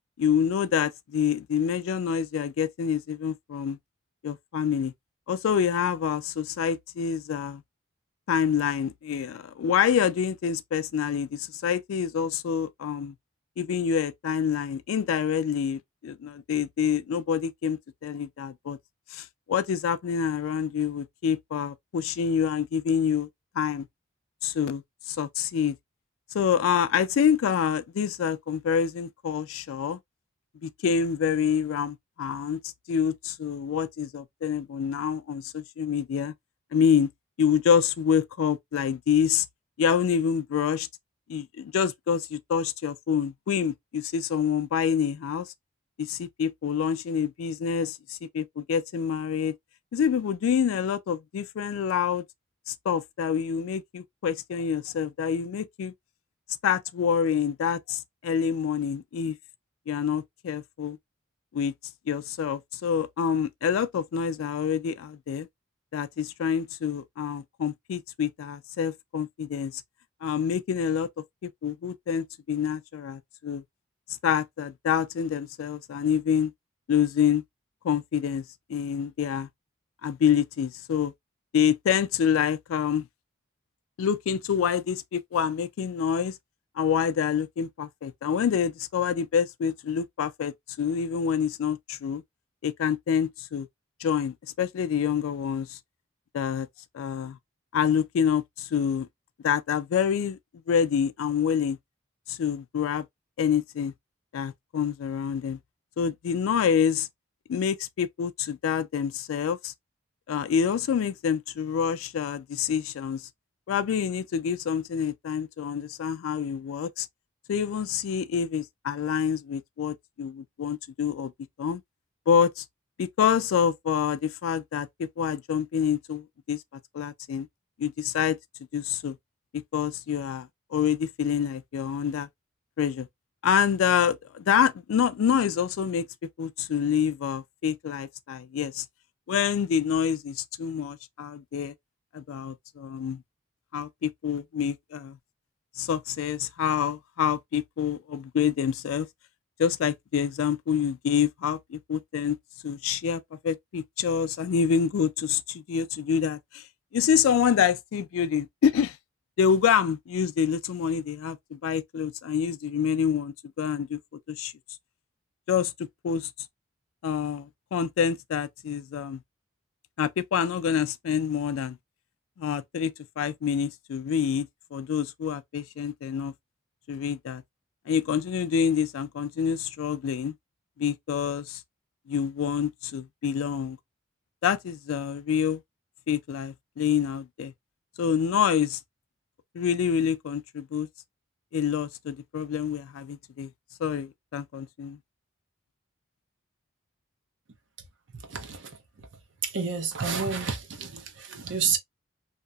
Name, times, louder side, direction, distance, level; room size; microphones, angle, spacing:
voice 1, 0.2-3.8 4.2-4.9 5.3-7.6 8.3-13.1 13.6-18.8 19.1-23.3 23.6-23.9 24.4-25.8 26.3-30.0 30.6-36.3 36.7-37.1 37.4-39.5 39.8-40.9 41.3-45.5 46.0-49.6 49.9-52.2 52.7-55.9 56.6-59.4 59.9-61.0 61.5-61.7 62.1-65.5 65.9-69.8 70.2-71.1 71.4-73.6 74.2-76.5 76.9-77.4 77.8-78.4 78.7-79.5 80.0-81.1 81.5-83.1 84.0-86.4 86.8-92.2 92.6-93.7 94.0-95.8 96.3-96.7 96.9-97.4 97.7-99.1 99.4-100.4 100.7-101.8 102.3-103.1 103.4-103.9 104.3-105.6 106.0-107.1 107.5-109.7 110.3-113.3 113.7-117.1 117.5-121.3 121.6-121.8 122.3-122.6 123.0-126.6 126.9-127.5 127.8-128.4 128.7-129.2 129.5-132.3 132.8-133.1 133.4-136.1 136.4-138.8 139.3-141.7 142.1-143.2 143.7-145.2 145.8-149.1 149.6-152.4 152.6-156.6 156.9-159.0 159.4-164.0 164.3-164.5 165.5-165.7 166.0-166.3 167.0-169.2 170.0-171.8 172.4-176.3 176.9-177.4 177.9-180.3 180.8-181.6 182.1-183.8 184.4-185.6 186.1-187.5 188.0-188.8 189.5-190.9 191.5-193.5 193.8-195.0, left 7 dB, 85° left, 0.3 m, -27 dB
voice 2, 198.3-198.7 199.4-201.8, right 6 dB, 65° right, 0.6 m, -29 dB
2.8 x 2.0 x 2.2 m
head